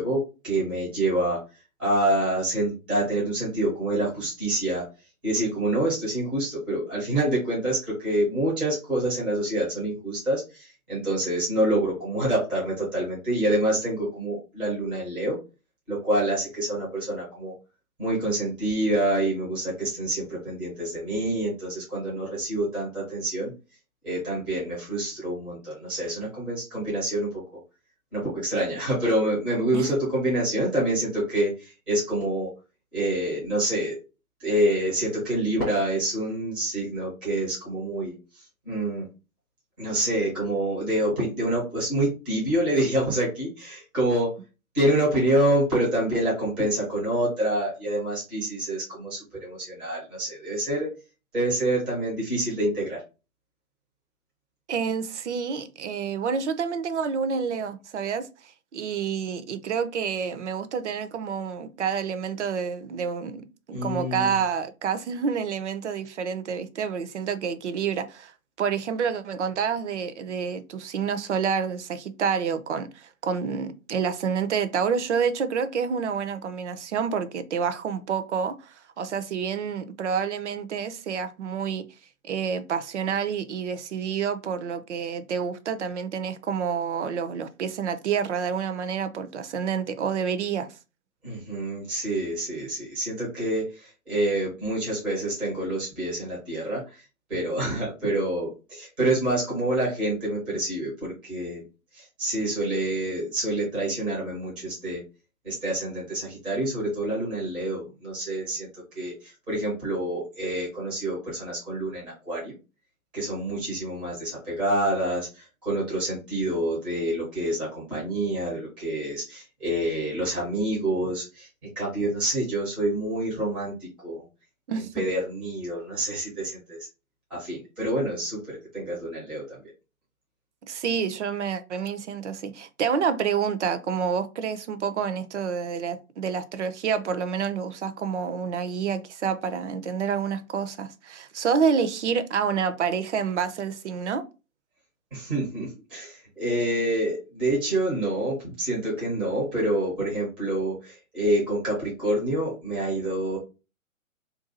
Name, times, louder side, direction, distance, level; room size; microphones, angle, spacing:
voice 1, 0.0-1.4 1.8-4.9 5.2-15.4 15.9-17.5 18.0-23.5 24.0-27.6 28.1-32.5 32.9-34.0 34.4-39.1 39.8-44.4 44.7-50.9 51.3-53.0 63.7-64.4 91.2-97.0 97.3-101.7 101.9-105.0 105.4-112.6 113.1-121.5 121.8-124.2 124.9-126.8 127.3-129.7 145.1-153.4, right 1 dB, ahead, 0.5 m, -27 dB
voice 2, 54.7-58.3 58.7-68.3 68.6-81.8 82.2-90.7 124.7-125.0 130.6-144.2, right 6 dB, 55° right, 0.6 m, -28 dB
2.6 x 2.3 x 4.1 m
hypercardioid pair, 140°, 43 cm